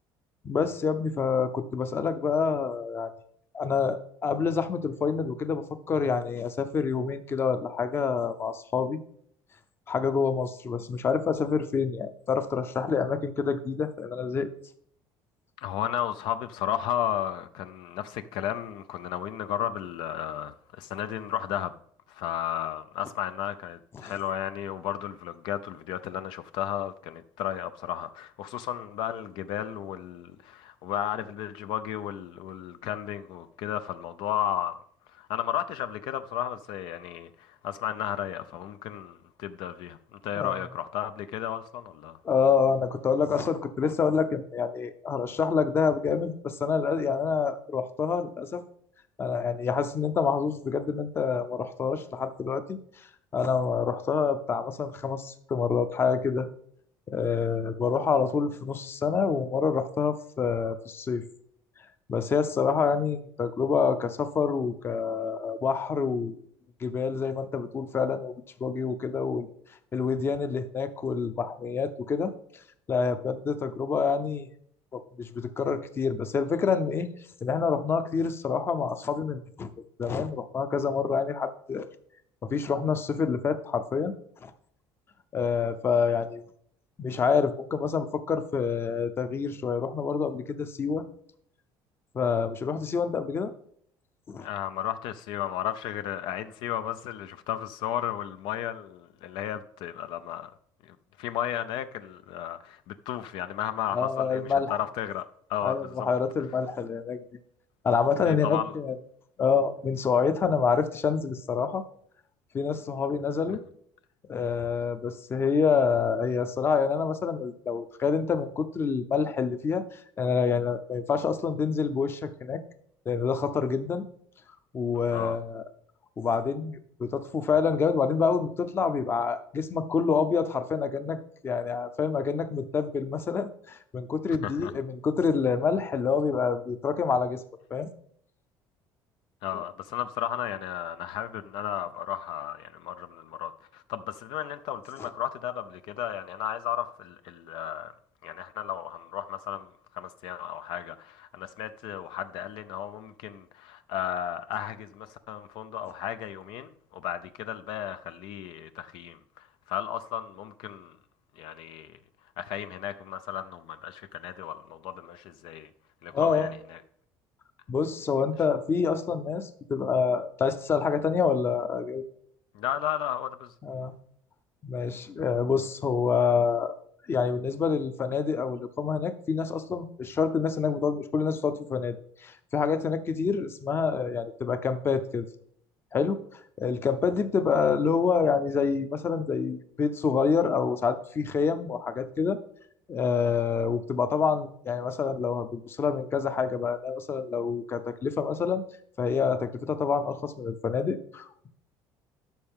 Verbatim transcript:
بس يا ابني فكنت بسألك بقى يعني، انا قبل زحمة الفاينل وكده بفكر يعني اسافر يومين كده ولا حاجة مع اصحابي، حاجة جوه مصر، بس مش عارف اسافر فين. يعني تعرف ترشح لي اماكن كده جديدة لان انا زهقت. هو انا واصحابي بصراحه كان نفس الكلام، كنا ناويين نجرب ال- السنه دي نروح دهب. فاسمع انها كانت حلوه يعني، وبرضو الفلوجات والفيديوهات اللي انا شفتها كانت رايقه بصراحه، وخصوصا بقى الجبال وال وبقى عارف البيتش باجي وال... والكامبينج وكده. فالموضوع انا ما رحتش قبل كده بصراحه، بس يعني اسمع انها رايقه، فممكن تبدا فيها. انت ايه رايك؟ اه. رحتها قبل كده اصلا ولا؟ اه انا كنت اقول لك اصلا، كنت لسه اقول لك إن يعني هرشح لك دهب جامد، بس انا للأ- يعني انا رحتها للاسف. انا يعني حاسس ان انت محظوظ بجد ان انت ما رحتهاش لحد دلوقتي. انا رحتها بتاع مثلا خمس ست مرات حاجه كده. أه بروح على طول في نص السنه، ومره رحتها في في الصيف. بس هي الصراحه يعني تجربه كسفر وكبحر وجبال زي ما انت بتقول فعلا، وبيتش باجي وكده، والوديان اللي هناك والمحميات وكده. لا هي بجد تجربة يعني مش بتتكرر كتير. بس هي الفكرة إن إيه، إن إحنا رحناها كتير الصراحة مع أصحابي من من زمان، رحناها كذا مرة يعني لحد مفيش. رحنا الصيف اللي فات حرفيا. آه فيعني مش عارف، ممكن مثلا بفكر في تغيير شوية. رحنا برضه قبل كده سيوة. فمش رحت سيوة أنت قبل كده؟ آه ما روحتش سيوة، ما اعرفش غير عين سيوة بس اللي شفتها في الصور، والمية اللي هي بتبقى لما في مية هناك ال- آه، بتطوف يعني مهما حصل آه ايه مش هتعرف الملح. تغرق. اه أيوة بحيرات بالظبط. الملح اللي هناك دي. أنا عامة هي اللي هناك طبعا. آه من سوعتها أنا ما عرفتش أنزل الصراحة. في ناس صحابي نزلوا. آه بس هي هي الصراحة يعني أنا مثلا لو تخيل أنت من كتر الملح اللي فيها، آه يعني ما ينفعش أصلا تنزل بوشك هناك لأن ده خطر جدا. و اه وبعدين بتطفو فعلا جامد، وبعدين بقى أول ما بتطلع بيبقى جسمك كله أبيض حرفيا، أكنك يعني فاهم أكنك متبل مثلا من كتر الدقيق، من كتر الملح اللي هو بيبقى بيتراكم على جسمك فاهم. اه بس انا بصراحة انا يعني انا حابب ان انا ابقى اروح آه، يعني مرة من المرات. طب بس بما ان انت قلت لي انك رحت دهب قبل كده، يعني انا عايز اعرف ال ال آه، يعني احنا لو هنروح مثلا خمس ايام او حاجة. انا سمعت وحد قال لي ان هو ممكن آه، احجز مثلا فندق او حاجة يومين، وبعد كده الباقي اخليه تخييم. فهل اصلا ممكن يعني اخيم هناك مثلا وما يبقاش في فنادق، ولا الموضوع بيبقى ماشي ازاي؟ اه الاقامة يعني اه هناك. بص، هو أنت في أصلا ناس بتبقى، أنت عايز تسأل حاجة تانية ولا؟ لا لا لا، هو ده بس. آه. ماشي. آه، بص هو يعني بالنسبة للفنادق أو الإقامة هناك، في ناس أصلا مش شرط الناس هناك بتقعد، مش كل الناس بتقعد في فنادق. في حاجات هناك كتير اسمها آه، يعني بتبقى كامبات كده. حلو. الكامبات دي بتبقى اللي هو يعني زي مثلا زي بيت صغير، أو ساعات في خيم وحاجات كده. آه وبتبقى طبعا يعني مثلا لو هتبص لها من كذا حاجة بقى، إنها مثلا لو كتكلفة مثلا، فهي تكلفتها طبعا أرخص من الفنادق.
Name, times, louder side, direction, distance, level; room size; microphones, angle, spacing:
voice 1, 0.4-3.1 3.5-9.0 9.9-14.5 23.9-24.2 40.4-40.6 42.2-48.6 49.2-52.8 53.3-56.5 57.1-61.2 62.1-66.4 66.8-68.3 68.6-69.5 69.9-72.3 72.9-74.5 74.9-77.1 77.4-79.7 80.0-81.9 82.4-84.1 84.4-84.5 85.3-86.4 87.0-91.0 92.1-93.5 94.3-94.5 103.9-104.8 105.6-107.2 107.8-109.0 109.4-111.8 112.5-113.6 114.3-122.6 123.1-124.1 124.7-125.6 126.2-137.4 137.7-137.9 145.0-145.1 166.1-166.5 167.7-172.0 173.6-173.9 174.6-176.7 177.1-185.3 185.9-186.2 186.6-192.4 192.9-198.6 199.0-201.5, left 6 dB, 25° left, 0.6 m, -27 dB
voice 2, 15.6-21.7 22.1-34.8 35.1-42.2 94.4-100.5 100.8-106.1 108.2-108.7 125.1-125.4 134.3-134.7 139.4-147.9 148.2-161.0 161.4-161.9 162.4-165.7 166.0-166.8 172.5-173.5, left 11 dB, 70° left, 0.5 m, -34 dB
11.5 x 6.5 x 3.6 m
cardioid pair, 145°, 9 cm